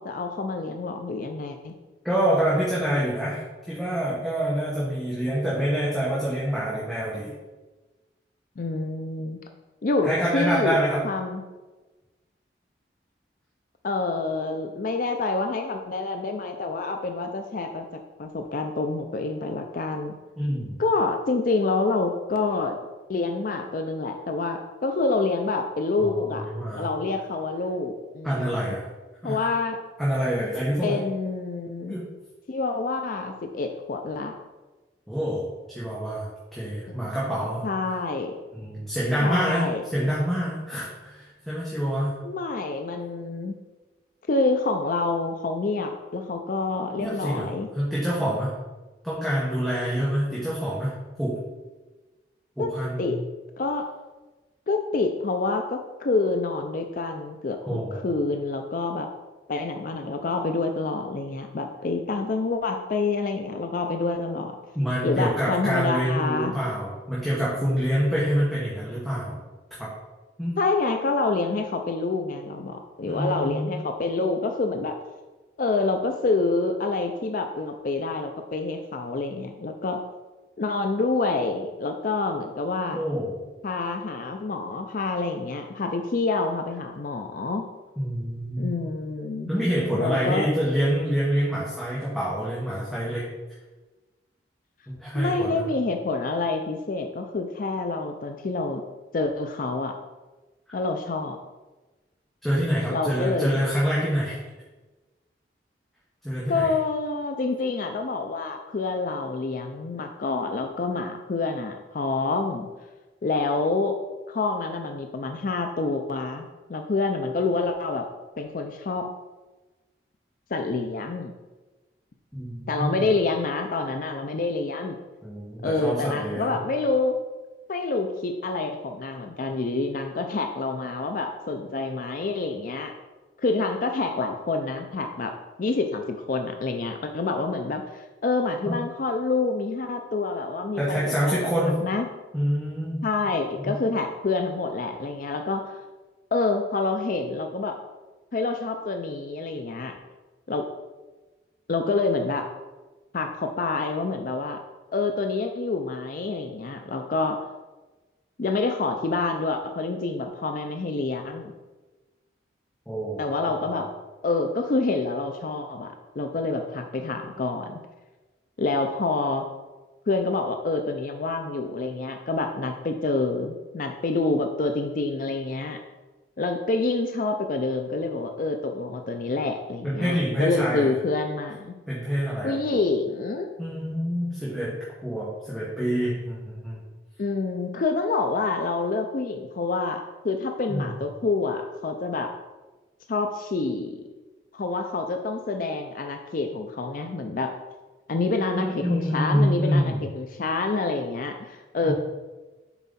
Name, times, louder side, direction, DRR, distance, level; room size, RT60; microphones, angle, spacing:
voice 1, 0.0-1.7 8.6-9.4 9.8-11.4 13.8-20.1 20.8-22.8 23.1-26.5 26.7-28.7 29.2-29.8 30.8-32.0 32.5-34.3 36.9-37.0 37.6-38.4 39.2-39.8 42.2-43.6 44.3-47.7 52.6-52.7 53.0-53.2 53.6-53.9 54.7-59.1 59.5-64.6 65.0-66.6 70.6-75.0 75.6-80.0 80.6-83.0 83.6-87.6 88.6-89.5 89.9-90.5 95.1-98.8 99.1-100.0 100.7-101.4 102.9-103.6 106.5-112.7 113.2-114.0 114.3-118.1 118.4-119.1 120.5-121.3 122.7-125.0 125.6-127.2 127.7-133.0 133.4-141.5 141.8-142.1 143.0-145.8 146.3-147.8 148.3-150.0 150.5-150.7 151.7-152.5 153.1-154.6 154.9-157.4 158.4-161.5 163.2-163.9 164.2-167.8 168.6-169.5 170.1-175.8 176.4-181.7 182.4-183.5 187.2-192.3 193.1-194.0 194.5-197.5 198.1-201.9, left 3 dB, 50° left, 5 dB, 0.5 m, -27 dB
voice 2, 2.0-3.4 3.7-7.3 10.0-11.1 20.4-20.8 26.0-26.9 28.2-28.8 29.2-29.4 30.0-31.0 31.9-32.0 35.1-36.3 36.6-37.6 38.5-42.2 47.0-47.5 47.7-48.5 49.0-51.4 52.6-53.1 57.7-58.0 64.7-69.4 69.8-69.9 70.4-70.6 73.1-73.7 82.9-83.4 88.0-88.7 89.5-93.3 94.9-95.7 102.4-104.4 106.2-106.7 122.3-123.0 125.2-126.6 138.6-138.8 140.8-141.8 142.3-143.0 143.6-143.7 162.9-163.2 163.6-163.8 179.8-180.9 181.9-182.5 183.6-186.8 190.7-190.9 198.8-200.0 201.8-201.9, equal, ahead, -9 dB, 1.5 m, -26 dB
7.0 x 4.7 x 4.2 m, 1.2 s
head